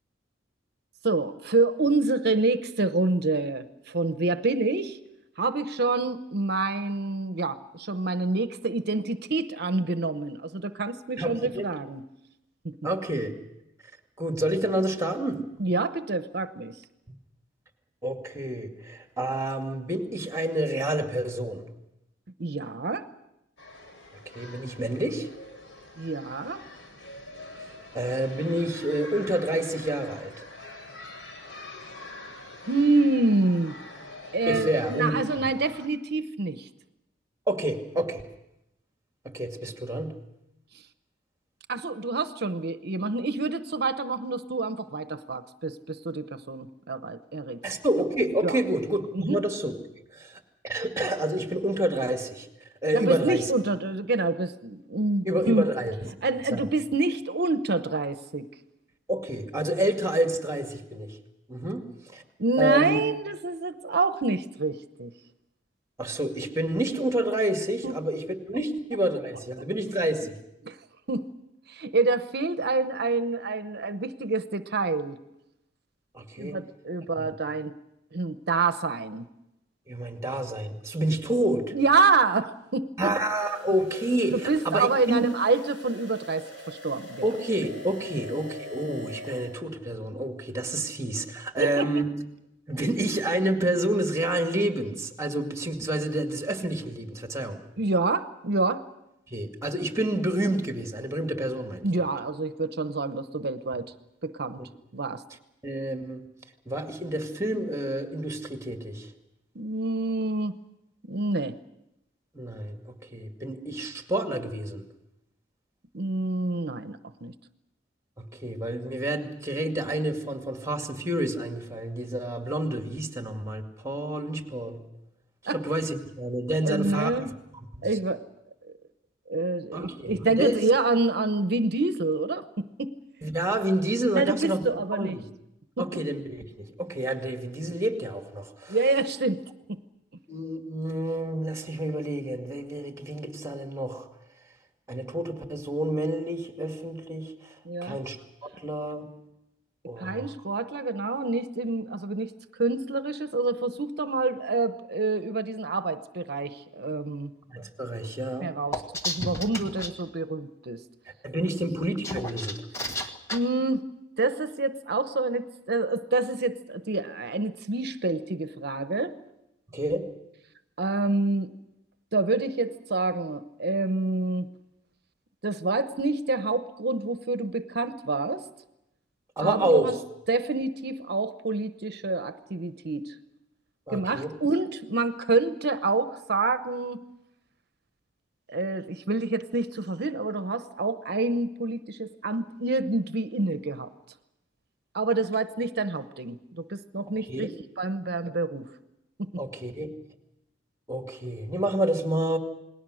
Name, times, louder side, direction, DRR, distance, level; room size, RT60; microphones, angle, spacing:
voice 1, 1.0-5.0 5.4-12.0 12.6-12.7 15.6-16.7 22.4-23.0 26.0-26.6 32.7-33.8 34.3-36.7 41.7-47.6 48.4-48.5 49.1-49.4 52.9-55.7 56.2-58.5 62.4-65.1 67.8-67.9 70.6-70.7 71.1-71.3 71.7-75.2 76.4-77.7 78.1-79.2 81.7-83.1 84.3-87.2 91.6-92.0 97.8-98.8 101.8-103.9 104.2-104.6 104.9-105.2 109.5-110.6 111.1-111.6 115.9-117.3 125.5-125.6 126.6-127.3 127.8-128.2 129.3-133.0 134.1-135.2 135.8-136.0 138.7-139.4 139.7-139.8 147.7-148.0 150.0-152.3 152.6-157.3 158.4-160.8 163.0-163.9 164.2-169.1 170.8-171.5 172.1-174.5 175.4-178.4 179.4-179.9 180.3-183.1 183.9-187.0 188.5-193.9 194.9-197.5 197.8-198.7 199.2-199.3, right 3 dB, 60° right, 12 dB, 0.9 m, -27 dB
voice 2, 11.2-11.7 12.8-13.3 14.2-15.5 18.0-21.6 24.3-25.3 27.9-30.3 34.5-35.2 37.5-38.2 39.2-40.2 47.6-49.7 50.1-52.5 52.8-53.5 55.2-56.1 56.5-56.7 59.1-61.2 61.5-62.2 62.6-63.0 66.0-70.4 76.1-76.6 77.2-77.3 79.9-81.8 83.0-85.3 87.2-92.1 92.7-97.6 99.3-102.1 104.6-104.7 105.6-106.2 106.7-109.1 112.3-114.8 118.2-124.8 125.4-127.1 127.8-127.9 129.7-130.6 133.2-135.2 135.8-138.8 140.3-144.1 144.9-147.6 147.8-148.2 148.4-149.1 149.9-150.3 157.5-158.5 161.2-162.6 169.7-170.1 179.4-180.0 183.9-184.4 197.1-197.5 199.4-200.0 200.9-202.4, right 1 dB, 15° right, 5 dB, 2.2 m, -29 dB
sound 1, 23.6-35.9, left 2 dB, 85° left, 4.2 m, -45 dB
sound 2, 83.4-89.6, left 1 dB, 65° left, 6.0 m, -42 dB
sound 3, 158.7-159.9 161.8-163.4, left 1 dB, 15° left, 1.6 m, -32 dB
28.0 x 20.0 x 6.4 m, 0.85 s
head